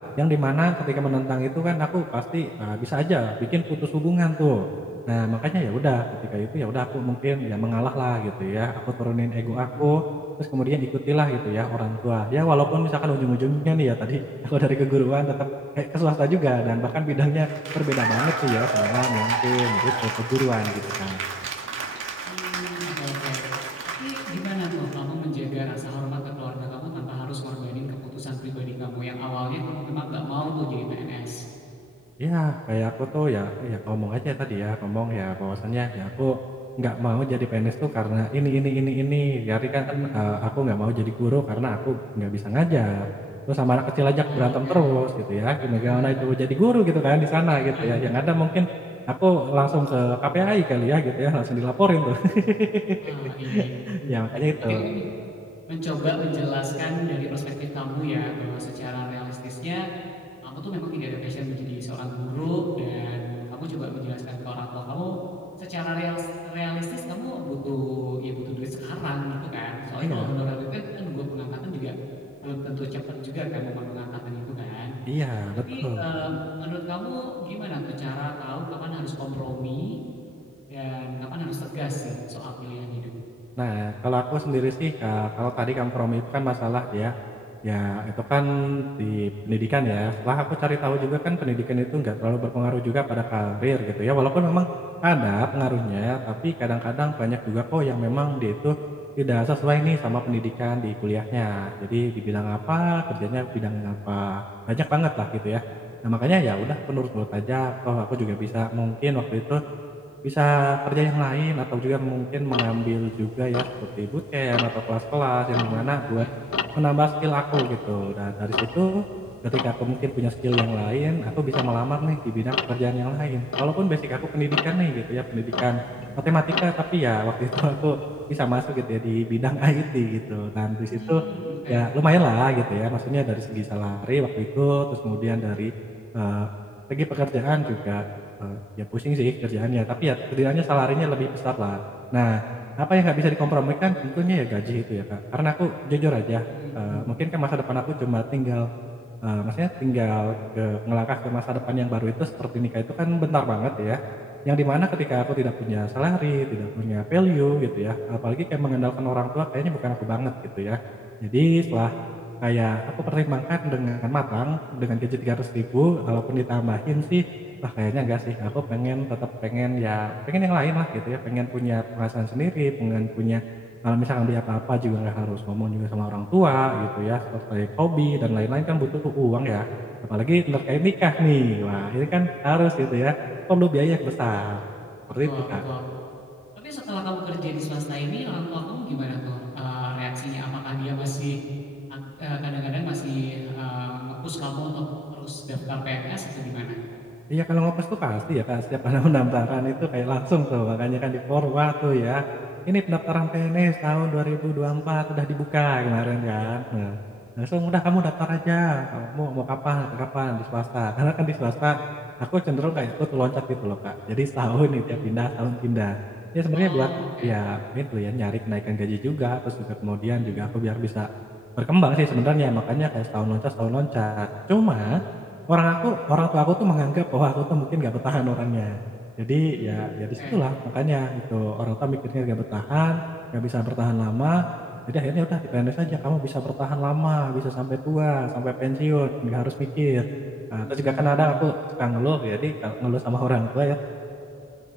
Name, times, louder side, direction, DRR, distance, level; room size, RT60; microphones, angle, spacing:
voice 1, 0.2-4.7 5.1-6.1 6.3-10.0 10.5-15.5 15.8-17.5 17.7-21.2 32.2-36.4 36.8-43.1 43.5-48.7 49.1-53.0 53.4-54.8 70.0-70.3 75.1-76.0 83.6-87.1 87.6-94.7 95.0-98.8 99.2-105.6 106.0-109.6 110.2-113.7 114.0-116.3 116.8-119.0 119.4-125.8 126.2-128.0 128.3-131.3 131.7-135.7 136.1-136.5 136.9-138.0 138.4-141.8 142.1-142.4 142.8-146.5 146.7-148.7 149.2-154.0 154.4-160.8 161.2-161.9 162.4-167.2 167.6-173.4 173.8-179.7 180.1-183.1 183.5-184.6 185.1-185.6 197.3-202.2 202.7-207.0 207.4-211.8 212.3-216.0 216.3-216.9 217.2-219.5 219.8-221.1 221.6-225.0 225.5-228.8 229.2-233.0 233.3-234.5 234.9-240.0 240.5-243.8, equal, 10° right, 3 dB, 1.0 m, -24 dB
voice 2, 9.4-10.0 22.2-23.4 24.0-31.4 39.8-40.3 44.2-45.0 45.7-46.2 47.5-48.0 53.0-53.7 54.0-55.0 55.7-59.9 60.4-65.2 65.6-71.9 72.4-74.9 75.7-80.0 80.7-83.1 115.5-115.9 116.2-116.3 130.9-131.9 146.5-147.1 185.2-185.8 186.6-191.4 191.9-194.8 195.1-196.8 214.9-215.0 216.5-217.4 220.1-220.5 229.5-229.9 230.2-230.4 239.9-240.2 240.6-241.4, equal, 30° left, -2 dB, 6.4 m, -31 dB
Cheering / Applause, 17.4-24.9, right 3 dB, 65° right, 1.9 m, -28 dB
Tick-tock, 112.5-114.2 114.5-115.0 115.4-118.1 118.4-128.5, left 5 dB, 80° left, 1.1 m, -31 dB
23.5 x 23.5 x 9.6 m, 2.8 s
head